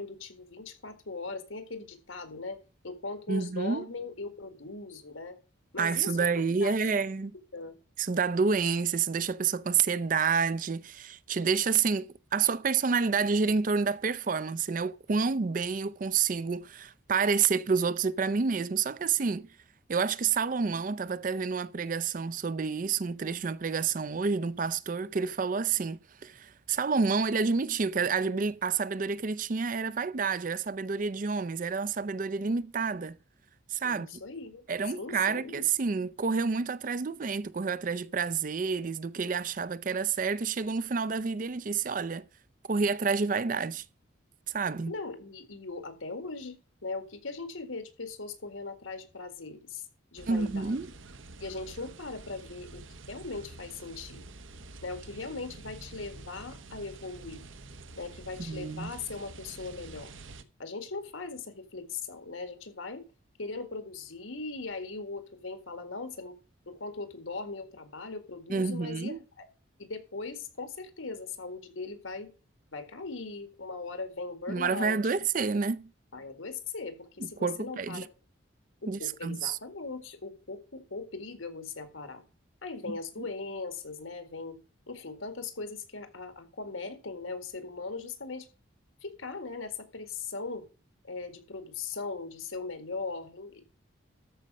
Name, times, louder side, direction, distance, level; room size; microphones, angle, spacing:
voice 1, 0.0-5.4 5.7-7.0 7.5-7.8 33.8-34.7 34.9-35.7 44.9-50.8 51.4-52.8 53.1-54.3 54.8-57.4 58.0-60.1 60.6-63.0 63.4-66.4 66.7-69.5 69.8-72.3 72.7-75.1 76.1-78.0 78.8-82.2 82.6-84.6 84.9-88.5 89.0-90.7 91.0-93.7, left 3 dB, 85° left, 1.9 m, -39 dB
voice 2, 3.3-3.9 5.8-7.3 8.0-19.5 19.9-33.2 33.7-34.1 34.7-42.2 42.7-43.8 44.5-44.9 50.3-50.9 58.4-58.9 68.5-69.2 74.5-75.9 77.2-78.1 78.9-79.6 82.9-83.0, right 5 dB, 40° right, 0.4 m, -29 dB
Wind and Leaves, 50.2-60.4, right 3 dB, 75° right, 0.9 m, -48 dB
13.5 x 5.1 x 6.3 m
head